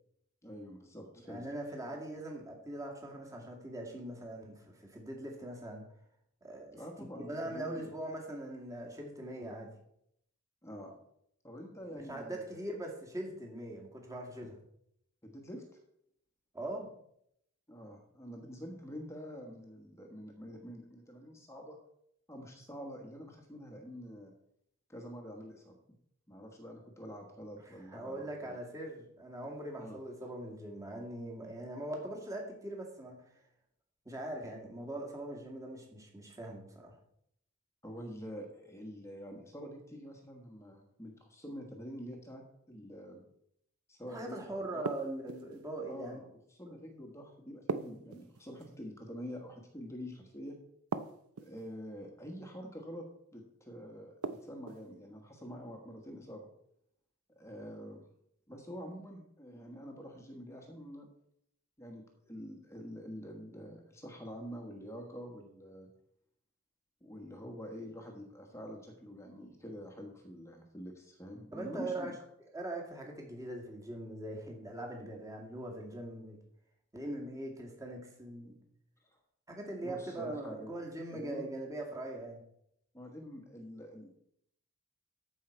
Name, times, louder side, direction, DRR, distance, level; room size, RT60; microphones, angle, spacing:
voice 1, 0.4-1.4 6.7-7.8 10.6-11.0 11.4-12.6 15.2-15.6 17.7-21.8 22.3-24.3 24.9-25.7 26.3-28.6 29.8-30.0 37.8-42.4 42.7-43.2 43.9-44.8 45.8-50.6 51.4-53.1 53.3-56.5 57.4-58.1 58.5-61.1 61.8-65.9 67.0-72.1 79.1-79.2 79.8-80.7 81.1-81.5 82.9-84.1, equal, 15° left, 2 dB, 1.3 m, -46 dB
voice 2, 1.2-5.9 6.4-6.8 7.2-9.7 11.9-14.6 16.5-16.9 27.9-33.2 34.1-37.0 44.1-46.2 71.5-72.1 72.5-76.4 76.9-78.6 79.5-82.4, right 1 dB, 15° right, -1 dB, 2.1 m, -41 dB
sound 1, 44.8-45.6 47.7-48.7 50.9-51.7 54.2-54.9, right 4 dB, 75° right, 0.6 m, -39 dB
14.0 x 5.6 x 4.5 m, 0.72 s
head